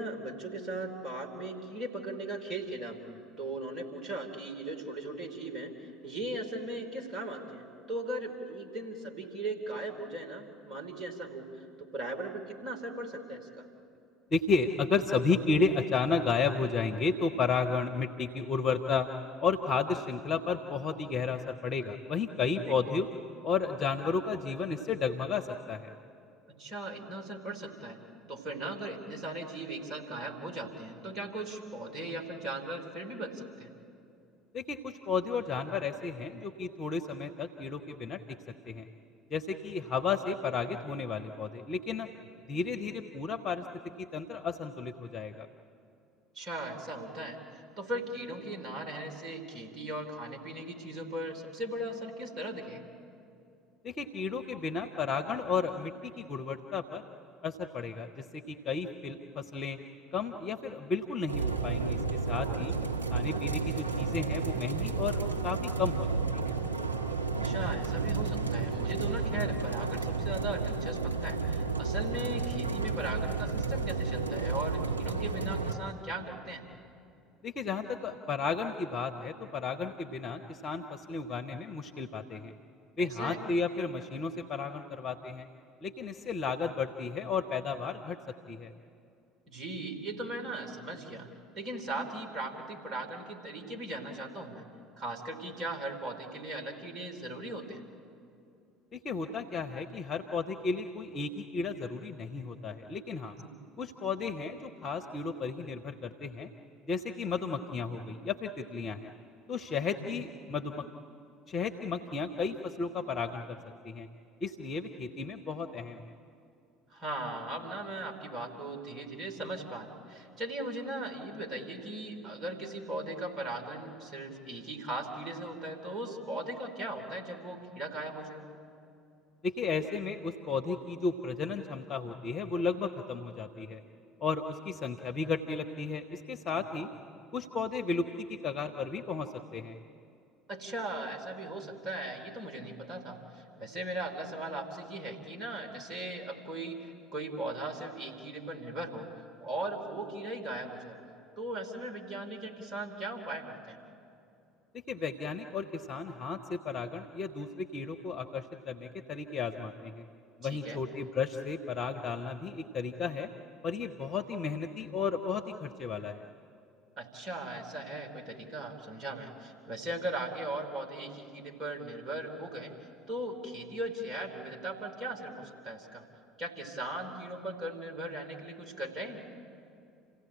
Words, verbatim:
बच्चों के साथ पार्क में कीड़े पकड़ने का खेल खेला तो उन्होंने पूछा कि ये जो छोटे छोटे जीव हैं ये असल में किस काम आते हैं। तो अगर एक दिन सभी कीड़े गायब हो जाए ना, मान लीजिए ऐसा हो, तो पर्यावरण पर कितना असर पड़ सकता है इसका? देखिए, अगर सभी कीड़े अचानक गायब हो जाएंगे तो परागण, मिट्टी की उर्वरता और खाद्य श्रृंखला पर बहुत ही गहरा असर पड़ेगा। वहीं कई पौधों और जानवरों का जीवन इससे डगमगा सकता है। अच्छा, इतना असर पड़ सकता है। तो फिर ना अगर इतने सारे जीव एक साथ गायब हो जाते हैं तो क्या कुछ पौधे या फिर जानवर फिर भी बच सकते हैं? देखिए, कुछ पौधे और जानवर ऐसे हैं जो कि थोड़े समय तक कीड़ों के बिना टिक सकते हैं, जैसे कि हवा से परागित होने वाले पौधे। लेकिन धीरे धीरे पूरा पारिस्थितिकी तंत्र असंतुलित हो जाएगा। अच्छा, ऐसा होता है। तो फिर कीड़ों के ना रहने से खेती और खाने पीने की चीजों पर सबसे बड़ा असर किस तरह दिखेगा? देखिए, कीड़ों के बिना परागण और मिट्टी की गुणवत्ता पर असर पड़ेगा, जिससे कि कई फिल फसलें कम या फिर बिल्कुल नहीं उग पाएंगी। इसके साथ ही खाने पीने की जो चीज़ें हैं वो महंगी और काफ़ी कम हो सकती हैं। अच्छा, ऐसा भी हो सकता है। मुझे तो ना खैर परागण सबसे ज्यादा दिलचस्प लगता है। असल में खेती में परागण का सिस्टम कैसे चलता है और कीड़ों के बिना किसान क्या करते हैं? देखिए, जहाँ तक परागण की बात है तो परागण के बिना किसान फसलें उगाने में मुश्किल पाते हैं। वे ऐसा हाथ है से क्या? या फिर मशीनों से परागण करवाते हैं, लेकिन इससे लागत बढ़ती है और पैदावार घट सकती है। जी, ये तो मैं ना समझ गया। लेकिन साथ ही प्राकृतिक परागण के तरीके भी जानना चाहता हूँ मैं। खासकर कि क्या हर पौधे के लिए अलग कीड़े जरूरी होते हैं? देखिए, होता क्या है कि हर पौधे के लिए कोई एक ही कीड़ा जरूरी नहीं होता है, लेकिन हाँ, कुछ पौधे हैं जो खास कीड़ों पर ही निर्भर करते हैं, जैसे कि मधुमक्खियां हो गई या फिर तितलियां हैं। तो शहद की मधुमक्ख शहद की मक्खियां कई फसलों का परागण कर सकती हैं, इसलिए वे खेती में बहुत अहम हैं। हाँ, अब ना मैं आपकी बात को धीरे-धीरे समझ पा रहा हूँ। चलिए मुझे ना ये भी बताइए कि अगर किसी पौधे का परागण सिर्फ एक ही खास कीड़े से होता है, तो उस पौधे का क्या होता है जब वो कीड़ा गायब हो जाए? देखिए, ऐसे में उस पौधे की जो प्रजनन क्षमता होती है वो लगभग खत्म हो जाती है और उसकी संख्या भी घटने लगती है। इसके साथ ही कुछ पौधे विलुप्ति की कगार पर भी पहुंच सकते हैं। अच्छा, ऐसा भी हो सकता है, ये तो मुझे नहीं पता था। वैसे मेरा अगला सवाल आपसे ये है कि ना जैसे अब कोई कोई पौधा सिर्फ एक कीड़े पर निर्भर हो और वो कीड़ा ही गायब हो जाए, तो ऐसे में वैज्ञानिक या किसान क्या उपाय करते हैं? देखिए, वैज्ञानिक और किसान हाथ से परागण या दूसरे कीड़ों को आकर्षित करने के तरीके आजमाते हैं। वहीं ठीक है। छोटे ब्रश से पराग डालना भी एक तरीका है, पर ये बहुत ही मेहनती और बहुत ही खर्चे वाला है। अच्छा, ऐसा है कोई तरीका, समझा मैं। वैसे अगर आगे और पौधे एक ही कीड़े पर निर्भर हो गए, तो खेती और जैव विविधता पर क्या असर हो सकता है इसका? क्या किसान कीड़ों पर कम निर्भर रहने के लिए कुछ कर रहे हैं?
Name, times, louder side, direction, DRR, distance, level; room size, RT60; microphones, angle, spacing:
voice 1, 0.0-13.7 22.7-22.8 26.5-33.7 42.5-42.6 46.4-47.4 47.8-52.9 62.4-62.6 67.4-76.7 83.0-83.4 89.5-97.8 103.4-103.5 110.0-110.1 116.9-128.4 136.8-136.9 140.5-151.0 151.4-153.8 160.4-160.8 167.0-172.7 173.1-176.1 176.4-179.3, right 1 dB, 40° right, 3 dB, 3.5 m, -38 dB
voice 2, 14.3-19.1 19.4-23.1 23.4-25.9 34.5-38.4 38.7-38.9 39.3-42.1 42.5-43.7 44.0-45.5 53.8-57.0 57.4-59.8 60.1-62.7 63.1-66.1 66.3-66.5 77.4-82.5 83.0-85.5 85.8-88.2 88.5-88.7 98.9-103.3 103.8-106.5 106.8-109.1 109.5-110.8 111.5-113.6 113.8-114.1 114.4-116.1 129.4-133.8 134.2-136.9 137.3-139.8 154.9-160.0 160.4-163.3 163.6-166.2, left 5 dB, 40° left, 7 dB, 1.1 m, -33 dB
sound 1, 61.3-75.7, right 4 dB, 85° right, 1.9 m, -32 dB
29.0 x 16.5 x 8.8 m, 2.6 s
figure-of-eight pair, 60°, 0 cm